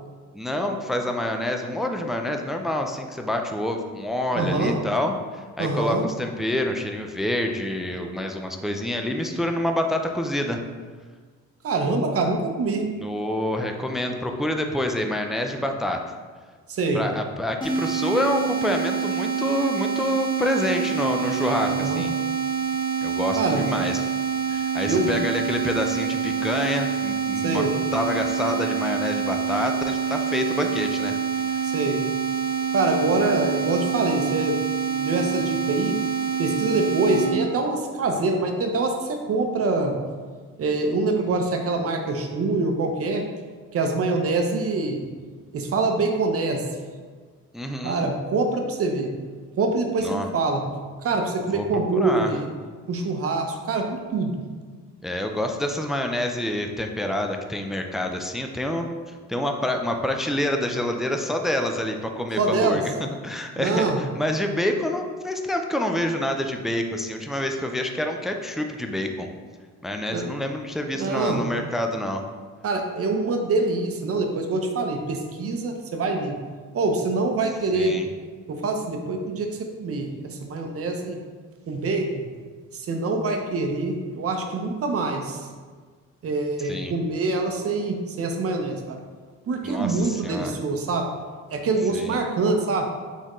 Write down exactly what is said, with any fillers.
Não, faz a maionese, um molho de maionese normal, assim, que você bate o ovo com óleo ali e Aham. tal. Aí coloca uns Aham. temperos, um cheirinho verde, mais umas coisinhas ali, mistura numa batata cozida. Caramba, cara, nunca comi. No, recomendo, procura depois aí, maionese de batata. Pra, Sei. a- aqui pro sul é um acompanhamento muito, muito presente no, no churrasco, assim. Aham. Eu gosto Cara, demais. Aí você pega ali eu aquele pedacinho de picanha, uma sei. talagaçada de maionese de batata, tá feito o banquete, né? Sei. Cara, agora, igual eu te falei, você deu essa dica aí, pesquisa depois, tem até umas caseiras, mas tem até umas que você compra, é, não lembro agora se é aquela marca Júnior, qualquer, que as maionese, eles falam baconese. Uhum. Cara, compra pra você ver. Compra e depois você me Nó, fala. Cara, pra você comer vou com hambúrguer, procurar. com churrasco, cara, com tudo. É, eu gosto dessas maionese temperada que tem em mercado assim. Eu tenho, tenho uma, pra- uma prateleira da geladeira só delas ali pra comer Só com hambúrguer. delas? É, mas Não. de bacon não, faz tempo que eu não vejo nada de bacon assim. A última vez que eu vi acho que era um ketchup de bacon. Maionese não lembro de ter visto no, no Não. mercado não. Cara, é uma delícia. Não, depois, igual eu te falei, pesquisa, você vai ver. Ou você não vai Sim. querer. Eu falo assim, depois do dia que você comer essa maionese com bacon, você não vai querer, eu acho que nunca mais, é, Sim. comer ela sem, sem essa maionese, cara. Porque é Nossa muito senhora. delicioso, sabe? É aquele gosto Sim. marcante, sabe?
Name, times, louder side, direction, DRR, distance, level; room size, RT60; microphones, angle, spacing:
voice 1, 0.3-10.6 13.0-16.0 16.9-22.1 23.0-24.0 24.5-27.7 27.9-31.6 47.5-48.1 50.0-50.3 51.5-51.6 51.9-52.3 55.0-62.8 63.2-69.3 69.8-72.2 77.7-78.1 86.6-86.9 89.6-90.6 91.9-92.2, left 1 dB, ahead, 4 dB, 0.3 m, -27 dB
voice 2, 4.3-4.7 5.6-6.1 11.6-12.8 16.7-17.0 21.7-22.0 23.3-23.6 24.9-25.2 27.4-27.7 31.6-32.0 32.7-34.6 34.9-36.0 36.4-40.0 40.6-43.2 43.7-45.1 45.5-46.6 47.8-49.1 49.6-50.6 51.0-52.5 52.9-54.4 62.4-62.8 63.6-64.0 70.1-70.3 70.9-71.4 72.6-76.4 76.7-77.9 78.5-81.2 81.7-82.1 82.7-85.5 86.2-89.0 89.5-91.1 91.5-92.9, right 3 dB, 50° right, 4 dB, 0.7 m, -25 dB
sound 1, 17.6-37.3, right 6 dB, 15° left, 1.2 m, -26 dB
4.3 x 3.6 x 3.0 m, 1.5 s
cardioid pair, 90°, 30 cm